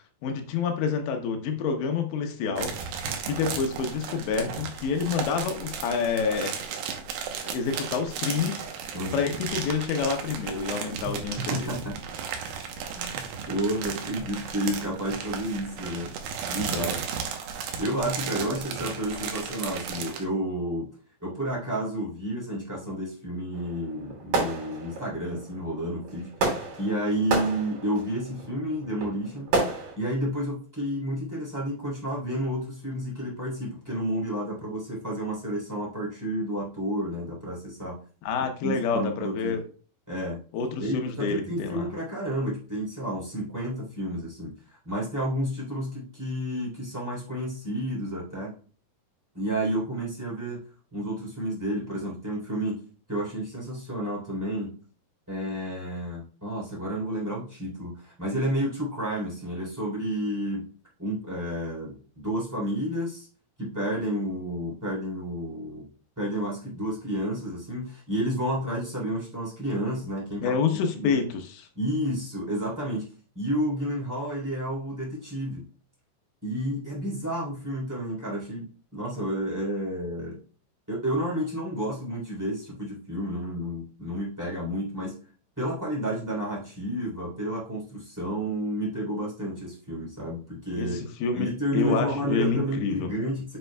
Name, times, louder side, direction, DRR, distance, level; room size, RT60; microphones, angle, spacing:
voice 1, 0.2-2.7 3.3-6.5 7.5-8.6 9.1-11.7 16.7-16.9 18.5-18.6 38.2-39.6 40.5-41.9 70.4-71.7 90.7-93.1, left 5 dB, 80° left, 5 dB, 3.2 m, -28 dB
sound 1, 2.6-20.2, right 6 dB, 75° right, 2.2 m, -35 dB
voice 2, 11.5-12.0 13.0-16.2 16.5-17.0 17.8-20.9 21.2-26.3 26.8-29.5 30.0-37.9 38.6-39.6 40.1-40.4 40.8-48.5 49.3-50.6 50.9-52.8 53.1-54.7 55.3-60.6 61.0-63.3 63.6-65.9 66.2-70.5 70.9-71.2 71.7-75.6 76.4-80.4 80.9-85.2 85.6-91.0 91.3-93.6, equal, 5° right, -5 dB, 2.4 m, -31 dB
sound 2, 23.5-30.0, right 3 dB, 50° right, 4.2 m, -31 dB
7.8 x 7.3 x 2.3 m, 0.41 s
omnidirectional pair, 5.2 m